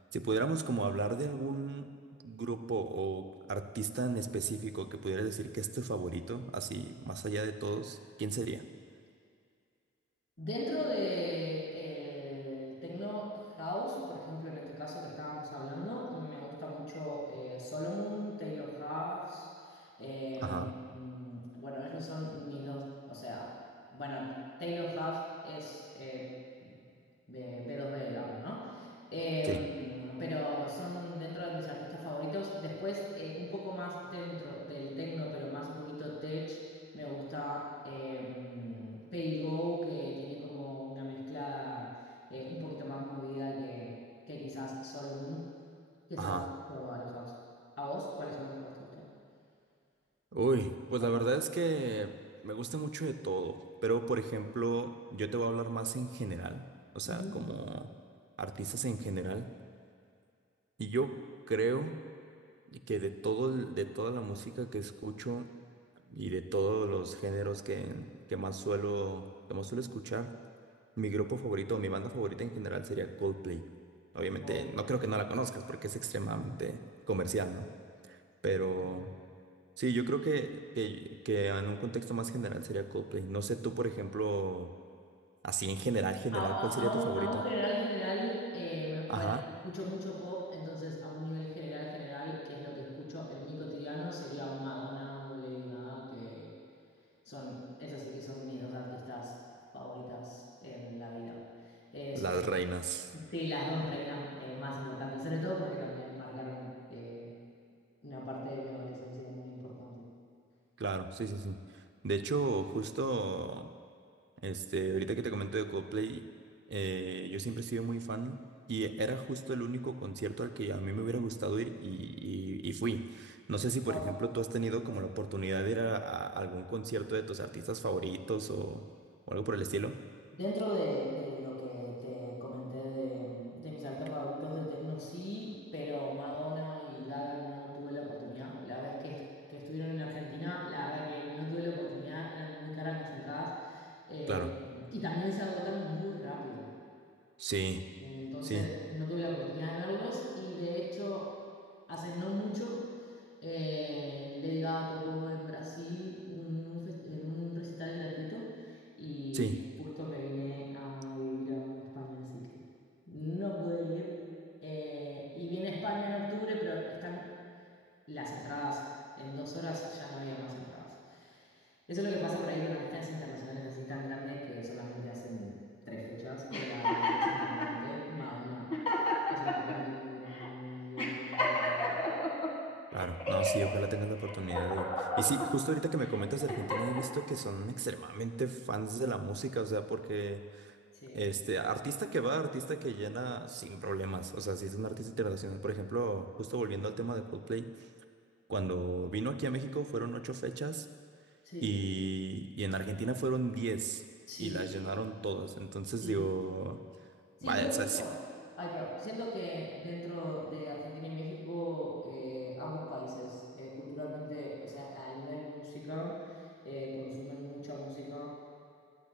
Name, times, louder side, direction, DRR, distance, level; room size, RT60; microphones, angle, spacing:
voice 1, 0.1-1.9 2.2-8.6 20.4-20.7 29.5-29.6 46.2-46.5 50.3-52.1 52.4-53.6 53.8-56.6 56.9-57.9 58.4-59.5 60.8-61.2 61.5-62.0 62.7-65.5 66.1-70.3 71.0-73.6 74.1-76.8 77.1-77.7 78.4-79.1 79.8-84.7 85.4-87.3 89.1-89.4 102.1-103.1 110.8-111.6 112.0-113.7 114.4-116.2 116.7-118.4 118.7-128.8 129.3-129.9 144.3-144.5 147.4-147.8 148.4-148.7 159.3-159.6 182.9-190.7 191.1-197.7 198.5-200.9 201.6-204.0 204.4-206.8 207.5-207.9, right 3 dB, 60° right, 10 dB, 0.5 m, -34 dB
voice 2, 10.4-20.6 20.9-23.5 23.9-26.3 26.6-26.9 27.3-41.9 42.3-44.0 44.3-45.5 46.1-46.4 46.7-47.3 47.8-49.1 51.0-51.1 57.0-57.5 74.4-74.7 78.8-79.0 86.3-89.3 89.6-96.5 97.2-99.3 99.7-102.4 103.1-107.3 108.0-110.1 123.9-124.1 130.3-139.2 139.5-146.7 148.0-151.3 151.9-152.8 153.4-162.6 163.1-164.2 164.6-167.3 168.1-168.8 169.2-171.5 171.9-175.5 175.9-178.7 179.3-182.1 191.0-191.2 201.4-201.7 204.3-204.6 206.0-206.2 207.4-208.2 208.6-218.3, equal, 65° left, -5 dB, 3.2 m, -39 dB
sound 1, 176.5-177.7 178.3-178.4 178.7-179.8 180.3-180.5 181.0-182.5 183.0-183.7 184.2-185.5 186.0-187.1, left 1 dB, 30° left, 1.7 m, -32 dB
20.5 x 11.0 x 2.3 m, 2.3 s
head